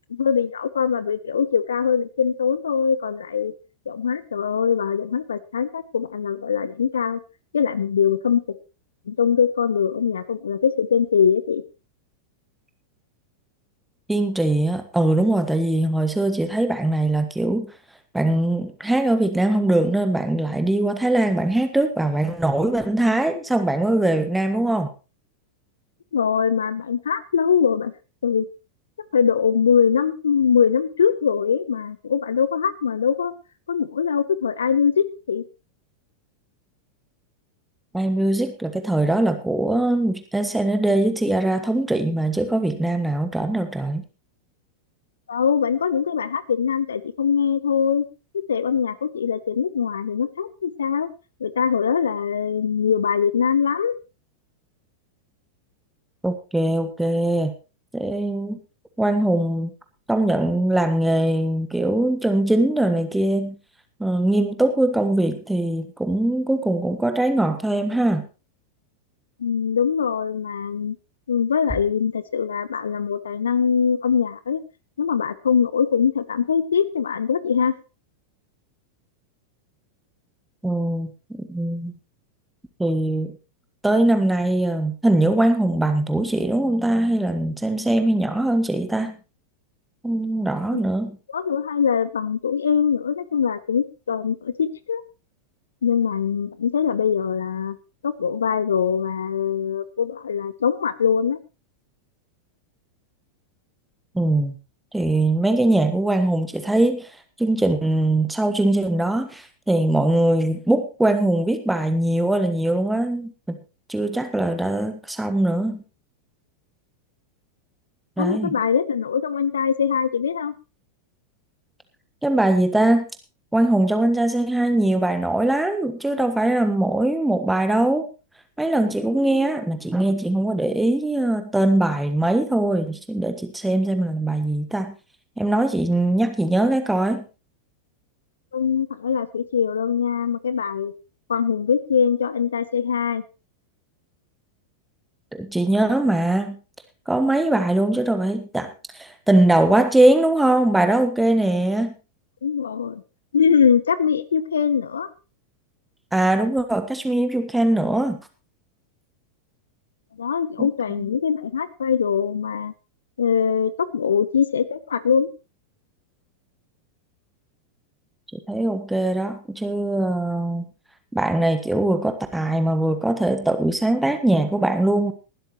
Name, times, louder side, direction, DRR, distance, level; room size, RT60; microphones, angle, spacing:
voice 1, 0.1-3.5 3.9-7.2 7.5-8.4 9.1-11.6 26.1-27.9 28.2-28.5 29.1-33.3 33.7-35.4 45.3-48.0 48.5-51.1 51.4-53.9 69.4-71.0 71.3-74.6 75.0-77.7 91.3-95.0 95.8-97.8 98.0-101.4 118.2-120.5 138.5-140.9 141.3-143.2 152.4-153.0 153.3-155.1 160.2-162.7 163.2-165.3, left 7 dB, 70° left, 17 dB, 0.8 m, -22 dB
voice 2, 14.1-17.7 18.1-24.9 37.9-44.0 56.2-57.5 57.9-58.6 59.0-59.7 60.1-63.6 64.0-68.3 80.6-81.9 82.8-83.4 83.8-89.2 90.0-91.2 104.1-104.5 104.9-107.1 107.4-113.6 113.9-115.8 118.2-118.5 122.2-123.1 123.5-128.0 128.6-134.9 135.4-137.2 145.3-146.6 147.1-151.9 156.1-158.2 160.6-160.7 161.0-161.1 168.5-170.7 171.1-175.1, right 1 dB, 5° right, 8 dB, 1.4 m, -21 dB
19.5 x 12.0 x 3.1 m, 0.32 s
figure-of-eight pair, 90°, 0 cm